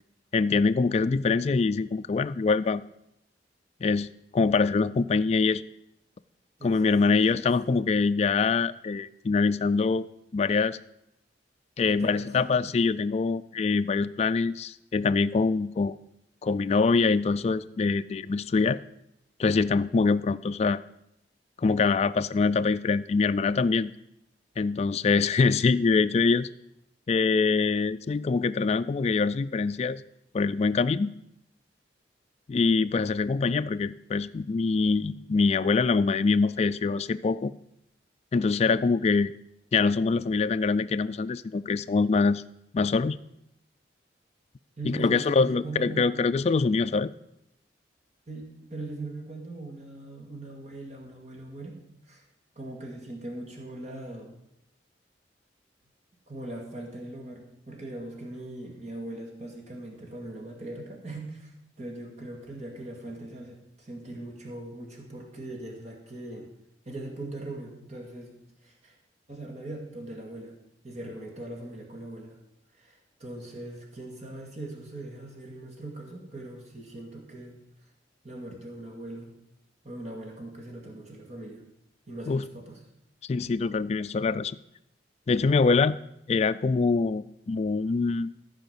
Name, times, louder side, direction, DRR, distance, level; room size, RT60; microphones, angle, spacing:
voice 1, 0.3-2.8 3.8-4.1 4.3-5.6 6.6-10.1 10.3-10.8 11.8-16.0 16.4-18.8 19.4-20.8 21.6-23.9 24.6-26.5 27.1-30.0 30.3-31.1 32.5-37.5 38.3-39.3 39.7-42.4 42.7-43.2 44.9-47.1 82.3-82.4 83.3-84.6 85.3-86.0 86.3-88.3, left 4 dB, 35° left, 11 dB, 0.3 m, -24 dB
voice 2, 6.6-7.4 11.9-12.3 12.6-12.7 44.8-46.3 48.3-51.8 52.1-52.2 52.6-54.4 56.3-66.5 66.9-68.3 68.6-68.9 69.3-70.5 70.8-72.4 72.8-77.6 78.2-79.3 79.8-81.6 82.1-82.8, right 2 dB, 40° right, 0 dB, 2.2 m, -40 dB
14.5 x 4.9 x 7.0 m, 0.81 s
head